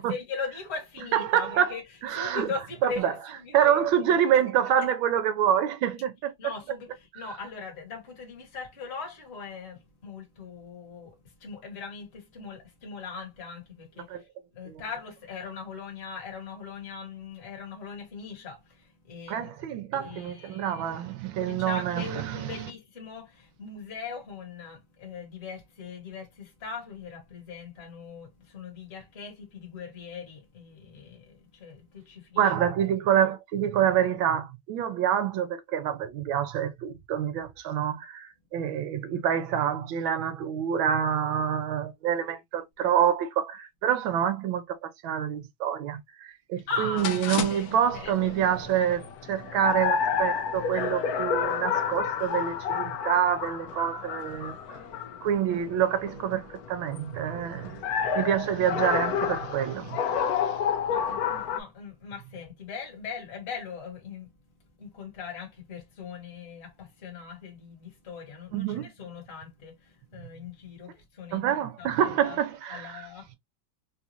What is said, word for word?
se glielo dico è finita, perché subito si prende subito. Era un suggerimento, fanne quello che vuoi. No, subito, no, allora da un punto di vista archeologico è molto è veramente stimol stimolante, anche perché eh, Tarlos era una colonia era una colonia era una colonia fenicia. E, eh sì, infatti e, mi sembrava che il nome anche un bellissimo museo con eh, diverse, diverse statue che rappresentano, sono degli archetipi di guerrieri. E, cioè, te ci Guarda, ti dico, la, ti dico la verità, io viaggio perché vabbè, mi piace tutto, mi piacciono eh, i paesaggi, la natura, l'elemento antropico, però sono anche molto appassionata di storia. E quindi in ogni posto mi piace cercare l'aspetto, quello più nascosto delle civiltà, delle cose, quindi lo capisco perfettamente, eh. Mi piace viaggiare anche per quello. No, ma senti, bello, bello, è bello incontrare anche persone appassionate di, di storia, non, non mm-hmm. ce ne sono tante uh, in giro, persone alla...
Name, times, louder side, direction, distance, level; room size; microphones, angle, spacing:
voice 1, 0.0-1.9 2.1-3.8 6.4-14.1 14.5-19.5 19.9-21.0 21.5-32.5 46.7-48.3 60.9-64.3 64.8-71.5 71.8-72.4 72.7-73.4, left 5 dB, 35° left, 1.4 m, -40 dB
voice 2, 1.1-1.7 2.0-2.5 2.8-3.1 3.5-6.5 14.1-14.2 14.7-14.8 19.3-22.7 32.4-54.8 55.2-57.8 58.1-60.6 68.5-68.9 71.3-73.0, right 9 dB, 80° right, 1.3 m, -27 dB
sound 1, 47.0-61.6, left 7 dB, 75° left, 0.8 m, -30 dB
3.9 x 2.4 x 2.7 m
omnidirectional pair, 2.2 m